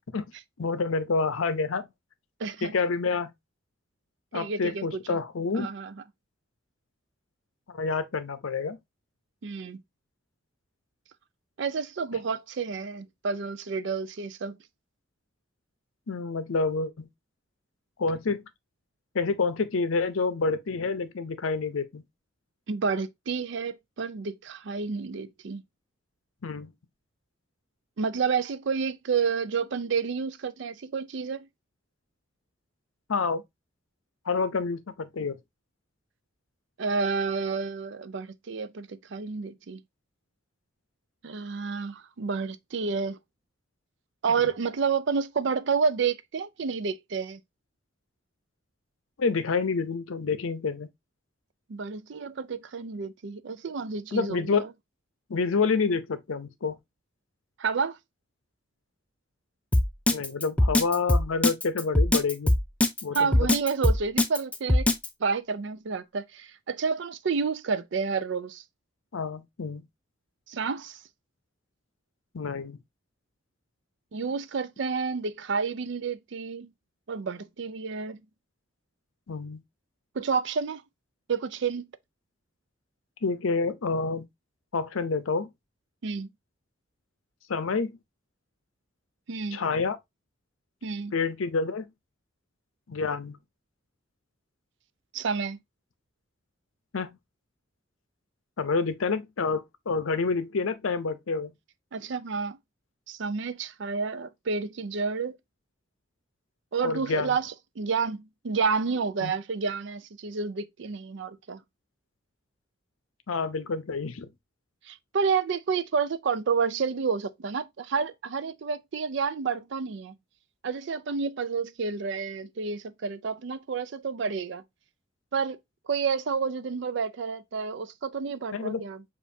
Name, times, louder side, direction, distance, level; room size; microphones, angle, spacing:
voice 1, 0.6-1.9 2.6-3.3 4.3-5.7 7.7-8.8 16.1-17.1 18.0-18.4 19.1-22.0 26.4-26.7 33.1-33.4 34.3-35.4 49.2-50.9 54.1-54.6 55.3-56.8 60.1-62.5 63.0-63.3 69.1-69.8 72.3-72.8 79.3-79.6 83.2-84.3 84.7-85.5 87.5-87.9 89.5-90.0 91.1-91.9 92.9-93.4 96.9-97.2 98.6-101.5 106.8-107.3 109.2-109.3 113.3-114.3 128.5-128.8, left 4 dB, 85° left, 0.6 m, -28 dB
voice 2, 2.4-2.7 4.3-5.2 5.5-5.9 9.4-9.8 11.6-14.6 22.7-25.6 28.0-31.5 36.8-39.8 41.2-43.2 44.2-47.4 51.7-54.7 57.6-58.0 63.1-64.9 65.2-68.6 70.5-71.0 74.1-76.7 77.1-78.2 80.1-80.8 81.3-81.9 86.0-86.3 89.3-89.6 90.8-91.1 95.1-95.6 101.9-102.6 103.1-105.4 106.7-111.6 114.8-120.2 120.6-124.6 125.3-125.6 125.9-129.0, right 5 dB, 60° right, 0.4 m, -30 dB
Drum kit, 59.7-65.1, left 1 dB, 5° left, 0.4 m, -21 dB
7.0 x 2.5 x 2.7 m
head